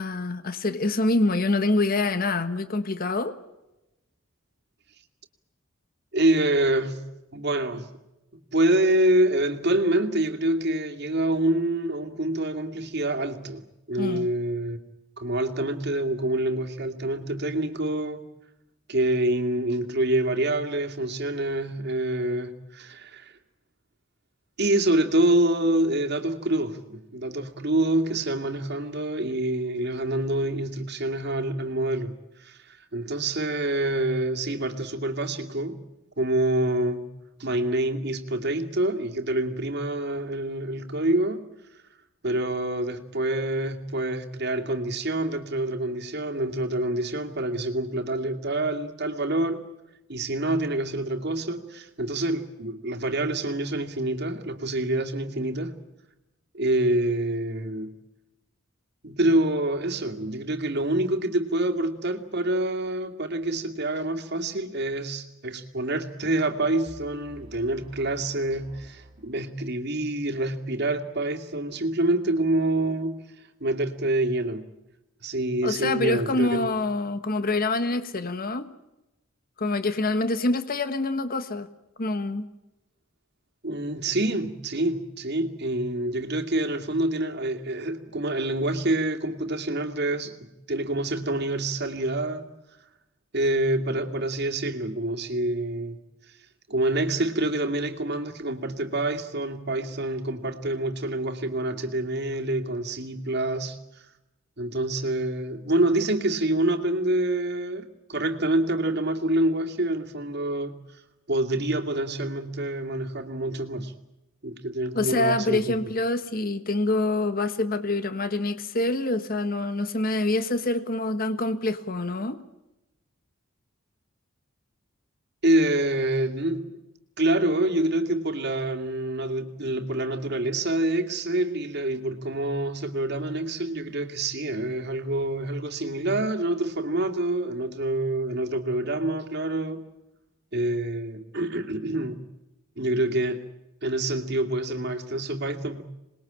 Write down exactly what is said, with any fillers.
a hacer eso mismo. Yo no tengo idea de nada, muy complicado. Eh, bueno, puede eventualmente, yo creo que llega a un, a un punto de complejidad alto, Mm, eh, como altamente, de- como un lenguaje altamente técnico que in- incluye variables, funciones eh, y sobre todo eh, datos crudos, datos crudos que se van manejando y le van dando instrucciones al, al modelo. Entonces, sí, parte súper básico, como my name is potato y que te lo imprima el, el código, pero después puedes crear condición dentro de otra condición, dentro de otra condición para que se cumpla tal, tal, tal valor, y si no, tiene que hacer otra cosa. Entonces, las variables, según yo, son infinitas, las posibilidades son infinitas. Eh, pero eso, yo creo que lo único que te puede aportar para, para que se te haga más fácil es exponerte a Python, tener clase, escribir, respirar Python, simplemente como meterte de lleno. Así, O sea, sin pero es miedo, creo que como, como programar en Excel, ¿o no? Como que finalmente siempre estáis aprendiendo cosas. Como... mm, sí, sí, sí. Y yo creo que en el fondo tiene, eh, eh, como el lenguaje computacional de- tiene como cierta universalidad eh, para, por así decirlo, como si, como en Excel creo que también hay comandos que comparte Python, Python comparte mucho lenguaje con H T M L, con C plus, entonces, bueno, dicen que si uno aprende correctamente a programar un lenguaje, en el fondo podría potencialmente manejar muchos más, que tienen O como una sea, base por de código. ejemplo, si tengo base para programar en Excel, o sea, no, no se me debiese hacer como tan complejo, ¿no? Eh, n- claro, yo creo que por la, natu- por la naturaleza de Excel y, la- y por cómo se programa en Excel, yo creo que sí, es algo, es algo similar en otro formato, en otro, en otro programa, claro. Eh, yo creo que en ese sentido puede ser más extenso Python,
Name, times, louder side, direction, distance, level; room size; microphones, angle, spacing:
voice 1, 0.0-3.4 14.0-14.3 75.6-78.7 79.6-81.7 82.0-82.5 114.9-122.4, left 2 dB, 45° left, 1.3 m, -26 dB
voice 2, 6.1-7.0 7.3-7.9 8.5-14.8 15.2-18.2 18.9-23.3 24.6-32.1 32.4-35.8 36.2-37.1 37.4-41.5 42.2-49.7 50.1-55.8 56.5-57.9 59.0-73.3 73.6-74.7 75.2-76.7 83.6-92.5 93.3-96.0 96.7-103.8 104.6-110.8 111.3-113.9 114.4-115.7 125.4-126.7 127.2-139.8 140.5-142.2 142.8-143.5 143.8-145.8, right 1 dB, 55° right, 2.4 m, -26 dB
sound 1, 66.8-69.8, right 1 dB, 25° right, 3.9 m, -49 dB
26.5 x 21.0 x 8.9 m
head